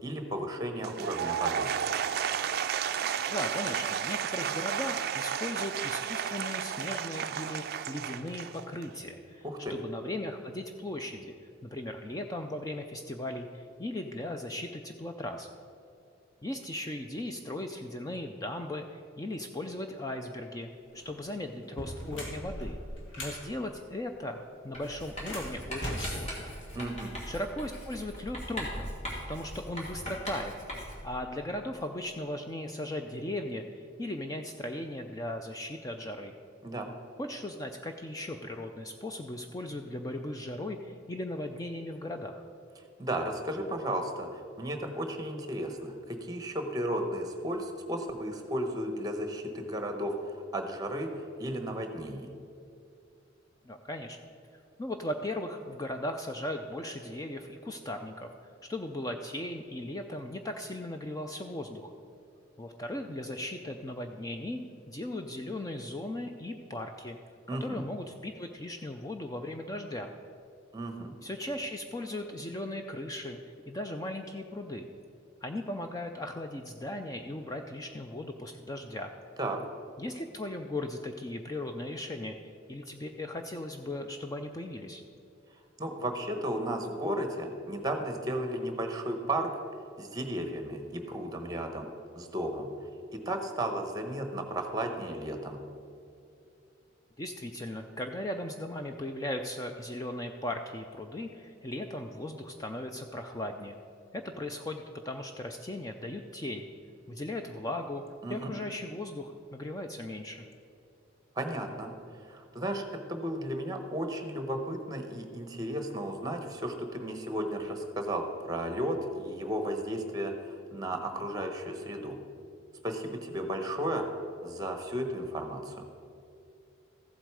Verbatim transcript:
или повышение уровня воды. Да, конечно. В некоторых городах используют искусственные снежные или ледяные покрытия, Ух ты! чтобы на время охладить площади, например, летом во время фестивалей или для защиты теплотрасс. Есть еще идеи строить ледяные дамбы или использовать айсберги, чтобы замедлить рост уровня воды. Но сделать это на большом уровне очень сложно. Мгм. Широко использовать лед трудно, потому что он быстро тает, а для городов обычно важнее сажать деревья или менять строение для защиты от жары. Да. Хочешь узнать, какие еще природные способы используют для борьбы с жарой или наводнениями в городах? Да, расскажи, пожалуйста, мне это очень интересно. Какие еще природные спольс- способы используют для защиты городов от жары или наводнений? Да, конечно. Ну вот, во-первых, в городах сажают больше деревьев и кустарников, чтобы была тень и летом не так сильно нагревался воздух. Во-вторых, для защиты от наводнений делают зеленые зоны и парки, которые Мгм. могут впитывать лишнюю воду во время дождя. Мгм. Все чаще используют зеленые крыши и даже маленькие пруды. Они помогают охладить здания и убрать лишнюю воду после дождя. Так. Есть ли в твоем городе такие природные решения? Или тебе э, хотелось бы, чтобы они появились? Ну, вообще-то у нас в городе недавно сделали небольшой парк с деревьями и прудом рядом с домом. И так стало заметно прохладнее летом. Действительно, когда рядом с домами появляются зеленые парки и пруды, летом воздух становится прохладнее. Это происходит потому, что растения дают тень, выделяют влагу, и Мгм. окружающий воздух нагревается меньше. Понятно. Знаешь, это было для меня очень любопытно и интересно узнать все, что ты мне сегодня рассказал про лед и его воздействие на окружающую среду. Спасибо тебе большое за всю эту информацию.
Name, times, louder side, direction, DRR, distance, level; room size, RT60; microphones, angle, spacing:
voice 1, 0.0-1.7 9.4-9.7 26.7-27.1 36.6-36.9 43.0-52.3 67.5-67.8 70.7-71.1 79.4-79.6 85.8-89.5 90.0-91.9 92.2-92.7 93.1-95.6 108.2-108.5 111.3-111.9 112.2-122.1 122.8-124.0 124.4-125.9, right 1 dB, 20° right, 5 dB, 1.0 m, -34 dB
Applause / Crowd, 0.8-9.0, right 8 dB, 50° right, 0.4 m, -32 dB
voice 2, 3.3-11.3 11.6-15.5 16.4-22.8 23.2-26.5 27.3-28.9 29.3-30.5 31.0-36.3 37.2-42.4 53.6-54.2 54.8-61.9 62.6-64.6 64.9-67.2 67.5-70.1 71.2-74.9 75.4-79.1 80.0-82.4 82.7-85.0 97.2-103.8 104.1-106.7 107.1-108.0 108.3-110.4, left 1 dB, 20° left, 5 dB, 0.4 m, -37 dB
sound 1, 20.8-21.1 21.6-23.5 25.1-27.2, equal, 65° left, 2.1 m, -39 dB
Writing, 24.7-31.1, equal, 35° left, 2.7 m, -40 dB
14.5 x 7.8 x 4.8 m, 2.6 s
head